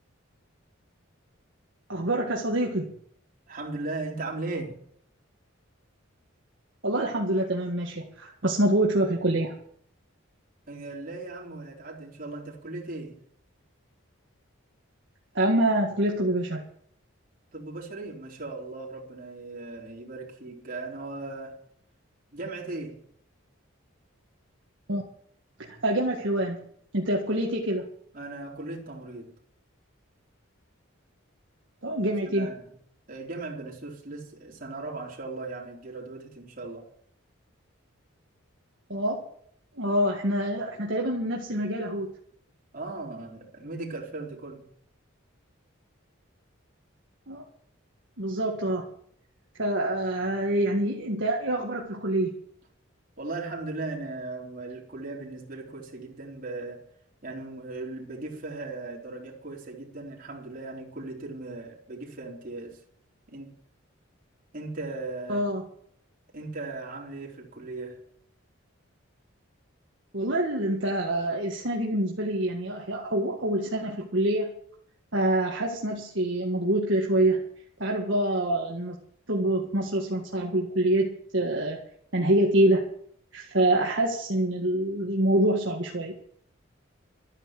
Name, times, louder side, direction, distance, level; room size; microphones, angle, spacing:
voice 1, 1.9-2.9 6.8-9.5 15.3-16.6 24.9-25.0 25.6-26.6 26.9-27.9 31.8-32.5 38.9-39.2 39.8-42.1 47.3-47.4 48.2-48.9 49.6-52.3 65.3-65.6 70.1-74.5 75.1-77.4 77.8-79.0 79.3-81.8 82.1-82.8 83.3-86.2, right 1 dB, 60° right, 1.9 m, -26 dB
voice 2, 3.5-4.8 10.7-13.2 17.5-21.6 22.3-23.0 28.1-29.3 32.3-32.7 33.1-36.9 42.7-44.7 53.2-56.8 57.2-62.8 63.3-63.5 64.5-65.5 66.3-68.0, right 2 dB, 40° right, 3.9 m, -37 dB
13.5 x 9.8 x 7.7 m
head